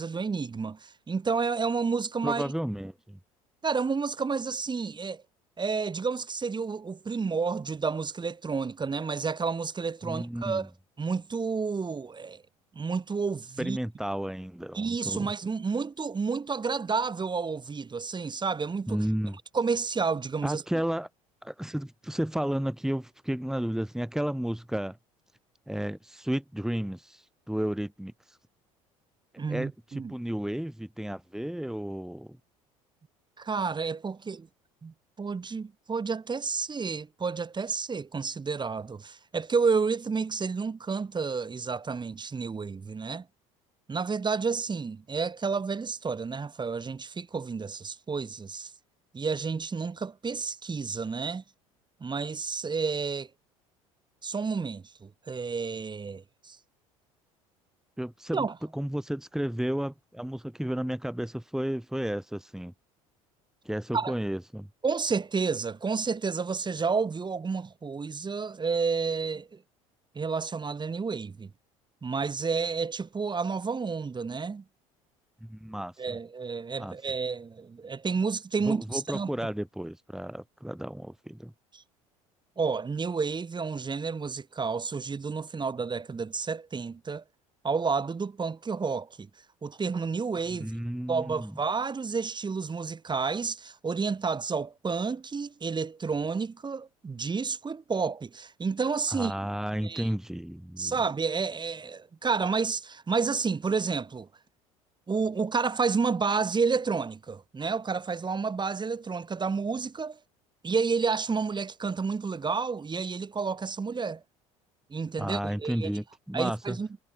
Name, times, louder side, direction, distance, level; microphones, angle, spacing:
voice 1, 0.0-2.5 3.6-5.2 5.6-10.7 11.0-12.4 12.7-13.8 14.7-19.0 19.5-20.6 29.4-30.1 33.4-34.5 34.8-43.2 43.9-48.7 49.1-51.4 52.0-53.3 54.2-56.6 58.3-58.5 63.9-64.1 64.8-69.6 70.1-71.5 72.0-74.6 76.0-79.3 81.7-81.8 82.6-87.2 87.6-89.3 89.6-90.7 91.1-99.3 99.8-100.1 100.8-104.3 105.1-110.2 110.6-114.2 114.9-115.9 116.3-116.9, right 5 dB, 25° right, 6.3 m, -30 dB
voice 2, 2.2-3.2 10.0-10.7 13.6-15.3 18.9-19.4 20.4-21.1 21.4-25.0 25.7-28.4 29.5-32.4 58.0-58.5 58.7-62.7 63.7-64.7 75.4-76.2 76.8-77.0 78.6-81.5 90.5-91.6 99.1-101.0 115.2-116.8, equal, 5° right, 5.3 m, -33 dB
hypercardioid pair, 65°, 18 cm